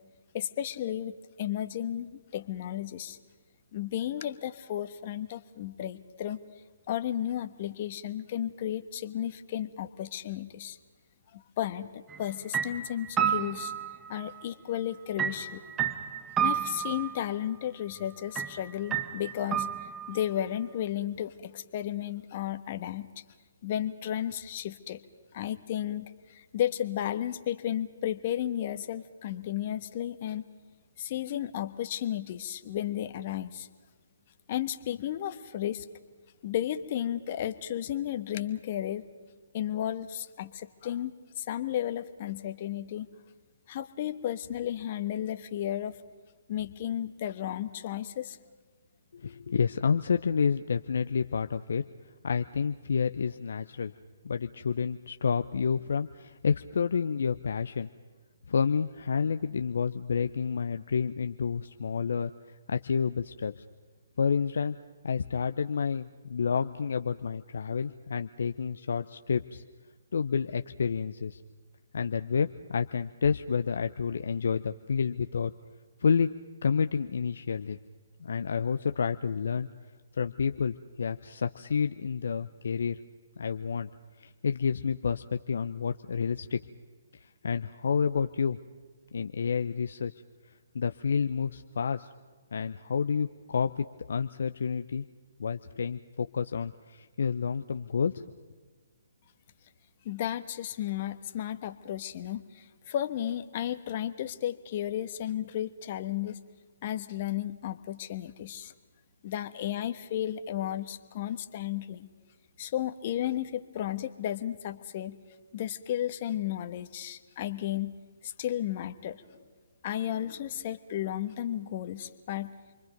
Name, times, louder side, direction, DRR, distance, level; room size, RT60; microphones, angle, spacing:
voice 1, 0.3-3.2 3.7-6.4 6.9-10.8 11.3-13.7 14.1-15.6 16.4-23.2 23.6-25.0 25.3-30.5 31.0-33.7 34.5-35.9 36.4-39.0 39.5-43.1 43.7-46.0 46.5-48.4 100.0-106.4 106.8-108.7 109.2-112.1 112.6-115.2 115.5-117.9 118.2-119.2 119.8-122.5, left 11 dB, 40° left, 10 dB, 1.4 m, -33 dB
Horror piano, 12.1-12.3 12.5-14.4 15.2-17.2 18.4-18.5 18.9-20.2, right 9 dB, 15° right, 1.3 m, -31 dB
voice 2, 49.1-51.8 52.2-53.9 54.2-57.9 58.5-62.3 62.7-63.6 64.2-64.8 65.0-69.6 70.1-71.4 71.9-75.5 76.0-76.3 76.6-77.8 78.2-79.7 80.1-83.0 83.4-83.9 84.2-86.6 87.4-88.6 89.1-90.1 90.7-92.1 92.5-95.0 95.4-98.3, left 6 dB, 65° left, 9 dB, 0.7 m, -29 dB
29.5 x 23.5 x 5.3 m, 1.4 s
figure-of-eight pair, 135°, 0 cm